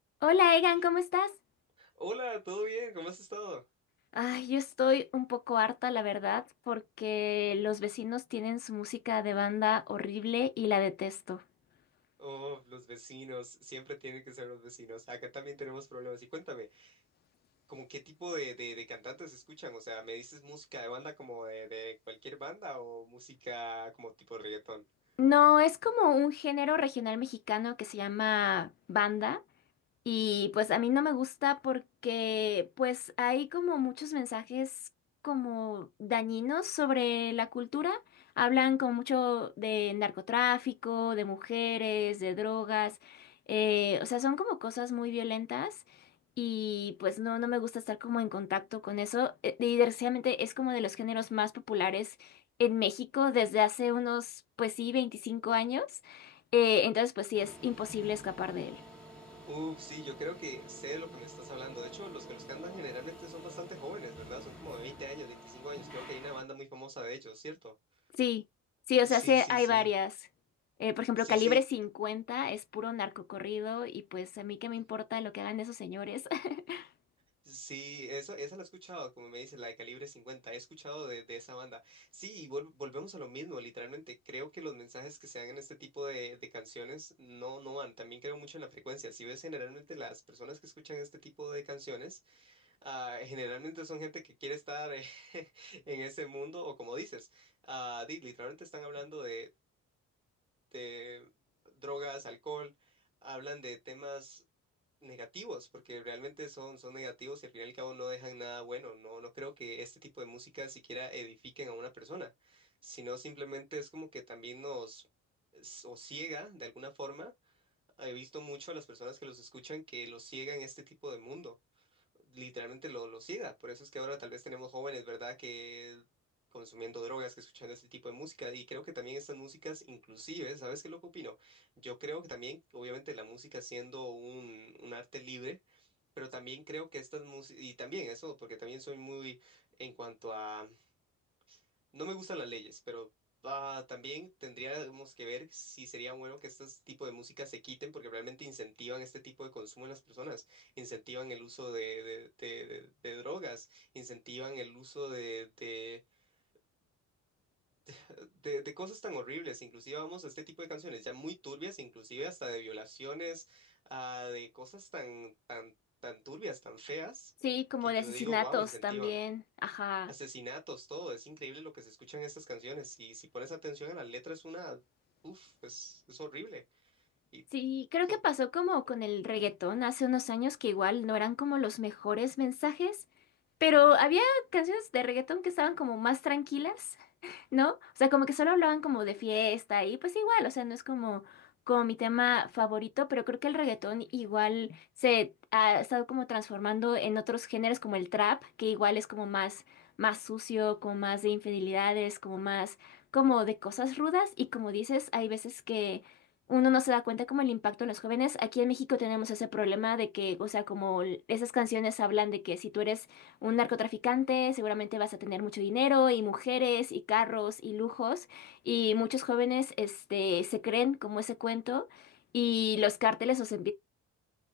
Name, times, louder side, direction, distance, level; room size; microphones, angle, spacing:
voice 1, 0.2-1.3 4.1-11.4 25.2-29.4 30.1-34.7 35.2-38.0 38.4-45.8 46.4-52.3 52.6-58.8 68.2-68.4 68.9-70.1 70.8-76.9 167.4-170.1 177.5-183.0 183.6-186.9 187.2-199.6 200.0-206.0 206.5-222.1 222.3-223.7, left 10 dB, 35° left, 0.4 m, -30 dB
voice 2, 1.8-3.6 12.2-17.0 17.7-24.8 59.5-67.7 69.0-69.9 71.2-71.6 77.4-99.5 100.7-101.3 101.7-102.9 103.2-104.4 105.0-115.0 115.5-117.3 118.0-121.5 122.3-126.0 126.5-135.9 136.2-140.8 141.5-141.6 141.9-143.1 143.4-156.0 157.9-165.7 166.0-167.3 167.8-169.2 170.1-174.8 175.2-176.6 177.3-177.4 178.1-178.2, equal, 15° right, 1.3 m, -43 dB
sound 1, 57.3-66.4, equal, 5° left, 1.3 m, -50 dB
3.8 x 3.0 x 2.5 m
cardioid pair, 165°, 30 cm